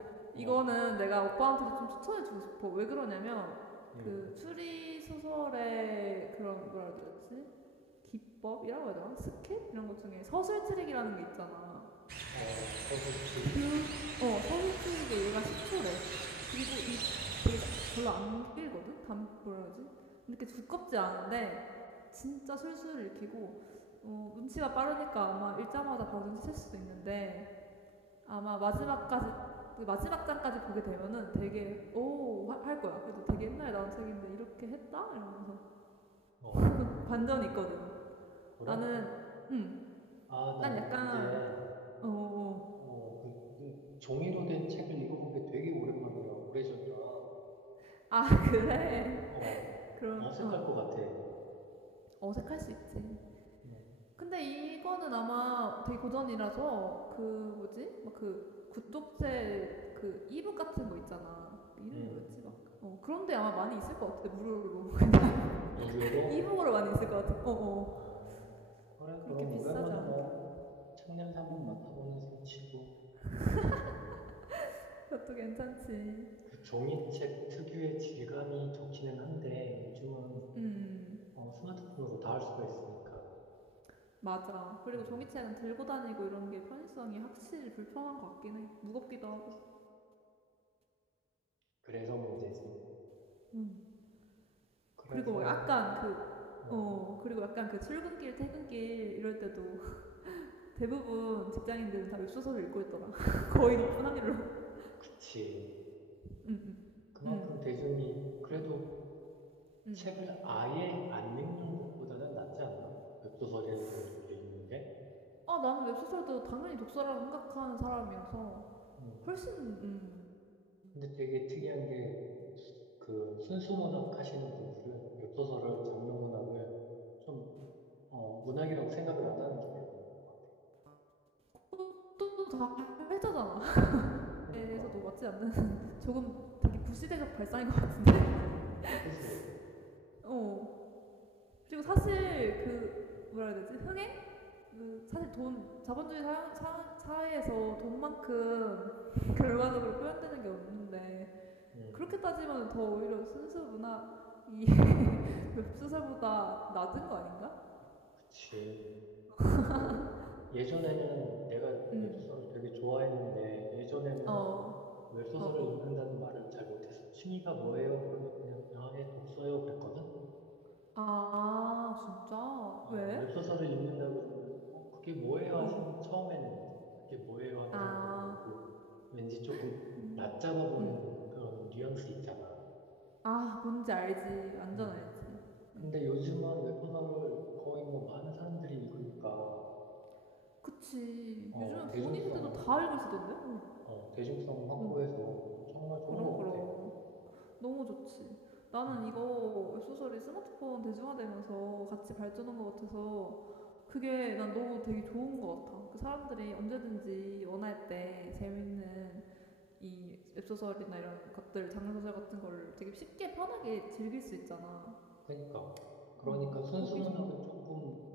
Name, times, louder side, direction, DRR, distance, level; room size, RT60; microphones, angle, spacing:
voice 1, 0.0-3.5 4.0-7.5 8.1-11.9 13.4-13.9 14.2-16.0 16.5-17.0 17.4-17.7 17.9-19.9 20.3-21.6 22.1-23.8 24.0-27.4 28.3-29.4 29.8-35.6 36.5-37.9 38.7-39.1 39.5-39.7 40.6-41.4 42.0-42.6 47.8-49.6 50.0-50.6 52.2-53.2 54.2-58.4 58.7-59.7 60.0-62.5 62.8-68.4 69.3-70.1 71.5-71.8 73.2-73.8 74.1-74.2 74.5-76.3 80.6-81.2 84.2-89.6 93.5-93.8 95.1-96.2 96.7-100.5 100.8-104.5 104.8-104.9 106.4-106.8 107.2-107.6 109.9-110.1 115.5-118.6 119.2-120.3 120.8-120.9 130.9-131.0 131.7-134.1 134.5-138.4 138.8-139.4 140.2-140.7 141.7-142.9 143.3-144.2 144.7-151.3 151.9-154.0 154.5-157.5 158.5-158.6 159.4-160.1 161.9-162.2 164.3-164.7 165.4-165.7 171.0-173.2 175.6-175.9 177.7-178.4 179.5-179.7 180.0-180.2 180.8-180.9 183.2-185.4 185.7-185.9 190.6-193.6 194.8-194.9 196.1-196.9 197.3-198.4 198.7-203.6 203.9-209.2 209.8-215.0 216.2-216.4 216.8-216.9, right 3 dB, 35° right, 7 dB, 0.4 m, -36 dB
sound 1, 12.1-18.1, right 5 dB, 55° right, 0.7 m, -42 dB
voice 2, 12.3-13.5 16.9-17.4 36.4-36.8 38.6-38.8 40.3-41.6 42.8-43.7 44.0-47.2 49.3-49.6 50.2-51.1 53.6-53.8 61.9-62.2 65.8-66.4 68.0-68.6 69.0-70.3 71.1-72.9 76.6-78.7 79.0-80.4 81.4-83.3 84.9-85.2 91.8-92.5 95.0-95.7 96.6-96.8 103.8-104.0 105.0-105.6 107.1-108.2 108.4-108.9 109.9-112.9 113.4-114.8 119.0-119.2 120.9-122.2 122.6-122.7 123.0-126.7 127.3-127.4 128.1-130.0 130.2-130.3 134.5-135.0 139.0-139.4 151.7-152.0 158.3-158.8 159.5-160.0 160.5-164.4 165.1-169.1 169.4-170.0 172.8-176.6 177.1-178.6 179.1-179.7 180.2-182.6 184.7-184.9 185.8-189.6 191.5-192.7 193.8-195.4 195.7-196.6 198.9-199.0 215.2-215.7 216.2-218.0, right 1 dB, 85° right, 5 dB, 0.9 m, -39 dB
11.0 x 6.7 x 5.3 m, 2.8 s
head